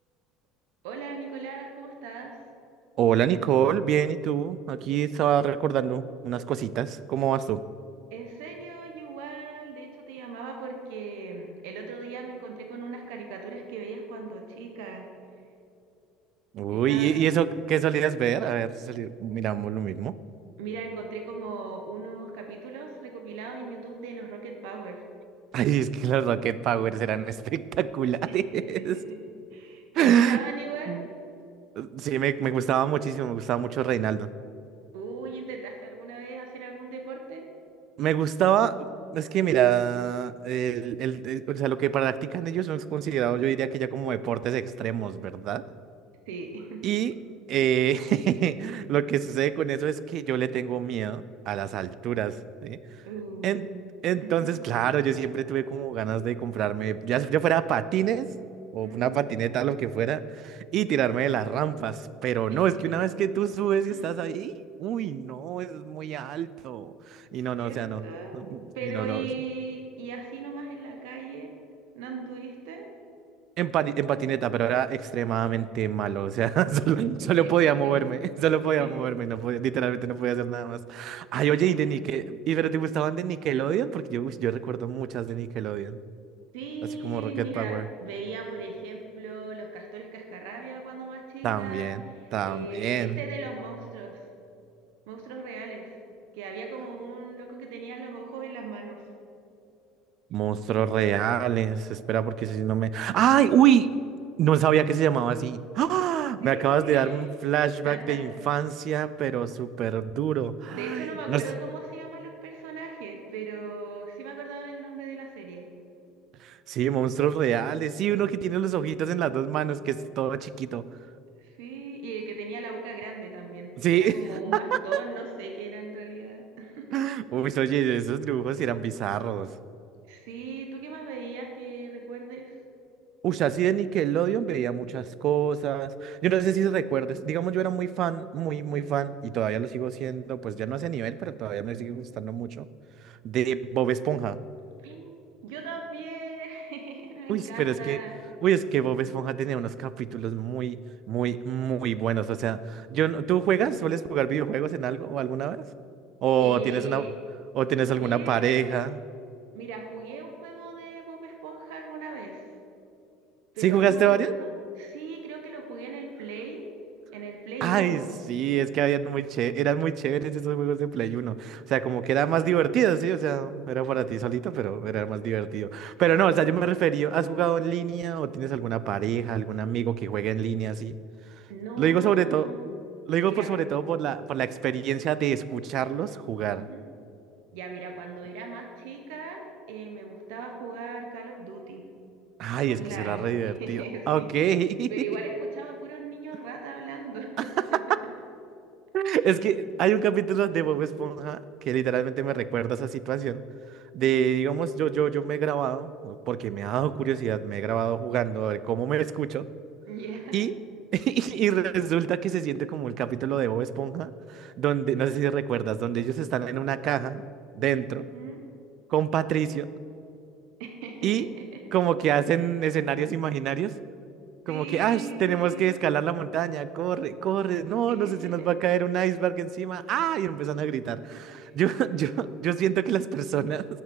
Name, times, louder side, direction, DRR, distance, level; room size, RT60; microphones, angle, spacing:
voice 1, 0.8-2.4 8.1-15.1 16.7-17.1 20.6-25.0 28.2-29.2 29.5-31.1 34.9-37.5 46.3-46.9 53.0-53.8 54.2-54.5 58.8-59.3 62.5-62.8 63.9-64.0 67.6-68.4 68.7-71.5 71.9-72.9 77.2-77.9 78.8-78.9 81.3-81.7 86.5-94.3 95.1-96.0 96.3-99.0 106.4-107.1 107.8-108.2 110.7-115.7 121.4-127.0 130.1-132.6 141.7-142.1 144.8-148.2 156.4-157.1 157.8-158.8 159.5-162.5 163.5-164.5 164.7-166.7 167.1-168.3 172.2-172.6 176.3-176.4 181.5-182.6 183.2-183.5 186.6-186.9 187.5-191.8 192.6-194.5 194.9-198.0 199.2-199.4 209.9-210.4 217.9-218.4 220.6-221.6 224.5-225.7 228.0-228.5 231.1-231.5, right 4 dB, 85° right, 4 dB, 1.2 m, -38 dB
voice 2, 3.0-7.6 16.5-20.1 25.5-29.0 29.9-30.4 30.9-31.0 31.8-34.3 38.0-38.9 39.1-45.6 46.8-47.1 47.5-52.4 52.6-52.8 53.4-53.7 54.0-58.3 58.7-68.0 68.3-69.3 73.6-86.0 87.0-87.8 91.4-92.0 92.3-93.2 100.3-103.9 104.4-111.4 116.4-120.8 123.8-124.2 124.5-125.0 126.9-129.5 133.2-142.7 143.2-144.4 147.3-148.0 148.4-150.8 151.1-155.6 156.2-157.1 157.5-159.0 163.6-164.3 167.6-181.0 181.8-182.5 183.1-186.6 192.4-194.9 197.4-197.5 197.7-198.0 198.9-201.4 201.7-203.4 203.7-209.5 210.3-210.5 210.9-217.2 217.6-218.1 218.9-219.7 221.0-221.3 221.7-223.7 224.5-233.7, right 10 dB, 40° right, 16 dB, 0.3 m, -26 dB
12.0 x 7.3 x 6.3 m, 2.7 s
cardioid pair, 175°, 0 cm